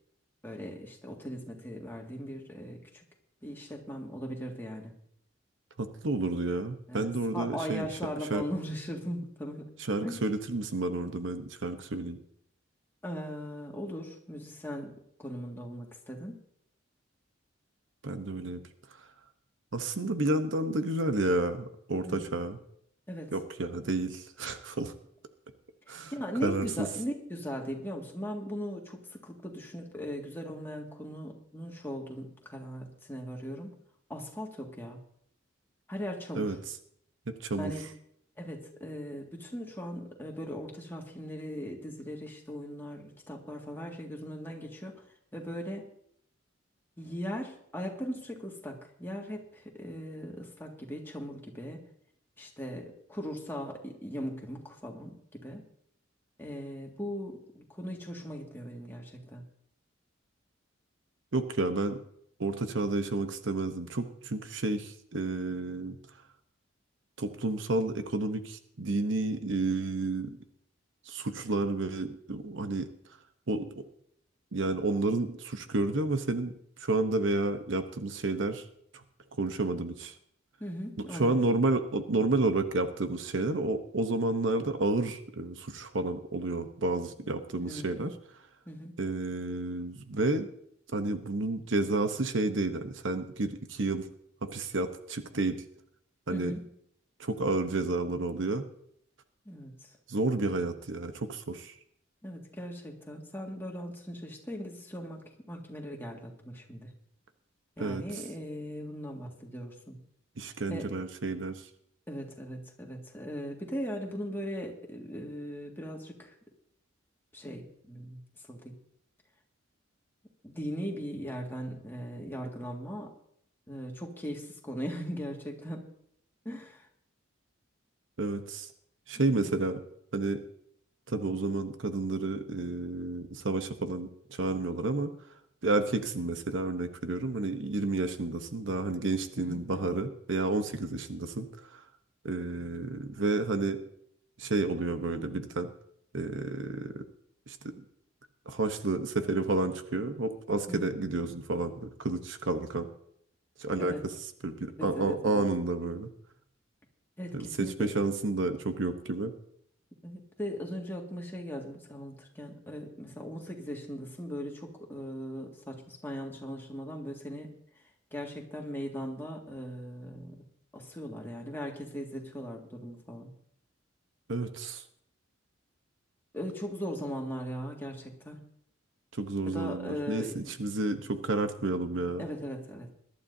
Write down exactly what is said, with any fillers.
Böyle işte otel hizmeti verdiğim bir e, küçük bir işletmem olabilirdi yani. Tatlı olurdu ya. Ben Evet, de orada ay şey şa- yaşlarla falan şarkı, uğraşırdım tabii. şarkı söyletir misin bana orada? Ben şarkı söyleyeyim. Ee, olur, müzisyen konumunda olmak istedin. Ben de öyle yapayım. Aslında bir yandan da güzel ya. Orta Evet, çağ. evet. Yok ya değil falan. Ya ne güzel, Kararsız. ne güzel değil biliyor musun? Ben bunu çok sıklıkla düşünüp e, güzel olmayan konunun şu olduğunu kanaatine varıyorum. Asfalt yok ya. Her yer çamur. Evet. Hep çamur. Yani evet, e, bütün şu an e, böyle ortaçağ filmleri, dizileri, işte oyunlar, kitaplar falan her şey gözümün önünden geçiyor. Ve böyle yer, ayaklarım sürekli ıslak. Yer hep e, ıslak gibi, çamur gibi. İşte kurursa yamuk yumuk falan gibi. E, bu konu hiç hoşuma gitmiyor benim gerçekten. Yok ya ben orta çağda yaşamak istemezdim. Çok çünkü şey e, toplumsal, ekonomik, dini e, suçlar ve hani o, o- yani onların suç gördüğü ama senin şu anda veya yaptığımız şeyler çok konuşamadım hiç. Hı hı, Şu an anladım. normal normal olarak yaptığımız şeyler o, o zamanlarda ağır e, suç falan oluyor bazı yaptığımız Evet. şeyler. Hı hı. E, ve hani bunun cezası şey değil hani sen gir iki yıl hapis yat çık değil. Hı Hani hı. çok ağır cezalar oluyor. Evet. Zor bir hayat ya çok zor. Evet, gerçekten. Sen böyle anlatınca işte Engizisyon mah- mahkemeleri geldi aklıma şimdi. Yani Evet e, bundan bahsediyorsun. E, işkenceler şeyler. evet, evet, evet. E, bir de yani bunun böyle e, birazcık şey, hmm, nasıl diyeyim, dini bir yerden e, yargılanma e, çok keyifsiz konu yani gerçekten. Evet. Şey mesela hani tabii o zaman kadınları e, savaşa falan çağırmıyorlar ama bir erkeksin mesela örnek veriyorum. Hani yirmi yaşındasın daha hani Hı hı. gençliğinin baharı veya on sekiz yaşındasın. E, ve hani şey oluyor böyle birden e, işte Haçlı seferi falan çıkıyor. Hop Hı askere hı. gidiyorsun falan böyle kılıç kalkan. Hiç Evet, alakasız bir, bir a- evet, evet, a- evet. anında böyle. Evet, Yani seçme kesinlikle. şansın da çok yok gibi. Evet, bir de az önce aklıma şey geldi mesela anlatırken. E, mesela on sekiz yaşındasın, böyle çok e, saçma sapan yanlış anlaşılmadan böyle seni gerçekten meydanda e, asıyorlar yani ve herkese izletiyorlar bu durumu falan. Evet. E, çok zor zamanlar ya gerçekten. Çok zor Ya da zamanlar. Neyse e, içimizi çok karartmayalım ya. evet, evet, evet.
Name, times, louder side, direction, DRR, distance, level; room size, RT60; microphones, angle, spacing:
voice 1, 0.4-3.0 3.4-4.9 6.9-7.1 7.3-9.7 10.0-10.2 13.0-14.9 15.2-16.4 20.1-20.3 22.0-22.3 23.1-23.3 26.1-33.8 34.1-35.0 35.9-36.6 37.5-37.8 38.4-45.0 45.3-45.9 47.0-51.8 52.4-55.6 56.4-59.4 80.6-81.5 87.6-88.2 88.7-89.0 96.3-96.7 99.5-99.9 102.2-106.9 107.8-110.0 110.7-110.9 112.1-116.3 117.3-118.2 118.5-118.7 120.4-123.1 123.7-125.8 126.5-126.9 129.1-129.5 139.4-140.0 150.7-150.8 153.8-154.0 154.8-155.4 157.2-157.9 160.0-167.5 168.1-170.4 170.7-173.3 176.3-178.4 179.5-180.3 182.2-182.9, equal, 10° left, 0 dB, 2.0 m, -39 dB
voice 2, 5.8-7.9 8.3-8.4 9.8-12.2 18.0-18.6 19.7-22.6 23.3-24.9 25.9-26.1 26.4-26.9 36.3-36.6 37.3-37.7 61.3-62.0 62.4-66.0 67.2-70.4 71.1-72.9 73.5-73.8 74.5-76.5 76.8-78.6 79.4-80.2 81.0-88.1 89.0-90.5 90.9-94.1 94.4-95.6 96.3-96.5 97.2-98.6 100.1-101.7 107.8-108.0 110.4-111.6 128.2-128.7 129.1-129.8 130.1-130.4 131.1-135.1 135.6-141.8 142.2-143.8 144.4-145.7 146.1-147.0 147.5-147.7 148.5-152.9 153.6-153.9 154.4-156.1 157.3-159.3 174.3-174.8 179.1-182.2, right 2 dB, 75° right, 9 dB, 0.9 m, -30 dB
21.5 x 11.5 x 2.7 m, 0.70 s
head